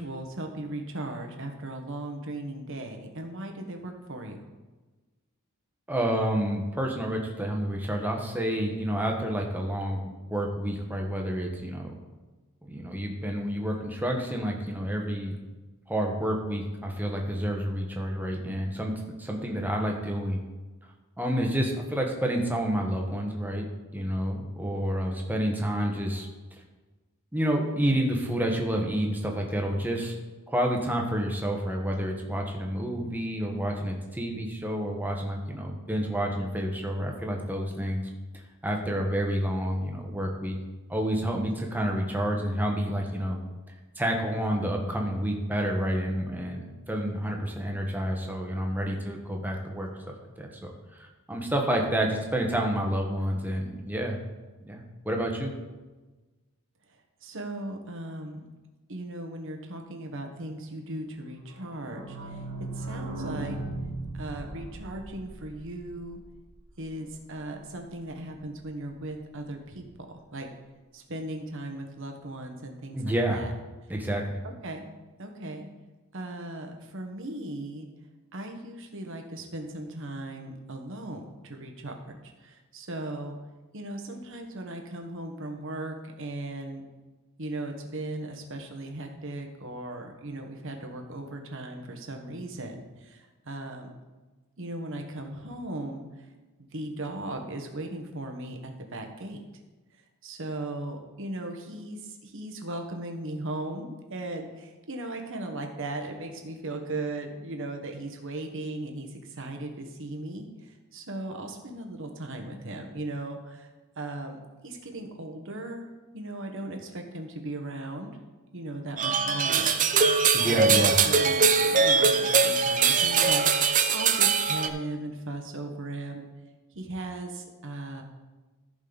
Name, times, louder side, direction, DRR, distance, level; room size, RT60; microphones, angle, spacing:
voice 1, 0.0-4.4 57.2-58.4 58.9-63.6 64.1-66.2 66.8-69.8 70.3-70.5 70.9-73.5 74.6-74.9 75.2-75.7 76.1-77.9 78.3-81.9 82.4-83.3 83.7-86.8 87.4-93.9 94.6-96.0 96.6-99.4 100.2-113.7 114.0-118.1 118.5-120.2 120.4-126.3 126.7-128.0, right 1 dB, 60° right, 4 dB, 1.3 m, -37 dB
voice 2, 5.9-12.0 12.6-15.4 15.9-20.4 21.2-23.7 23.9-26.3 27.3-30.2 30.5-38.1 38.6-40.6 40.9-43.4 44.0-54.2 54.6-55.5 72.9-73.4 73.9-74.4 120.3-121.0, equal, 10° right, 1 dB, 1.2 m, -29 dB
sound 1, 61.5-67.1 67.4-67.5 67.7-67.8 68.0-68.1, right 2 dB, 90° right, 1.2 m, -38 dB
sound 2, 119.0-124.7, right 5 dB, 35° right, 0.6 m, -22 dB
14.5 x 5.2 x 4.0 m, 1.2 s
head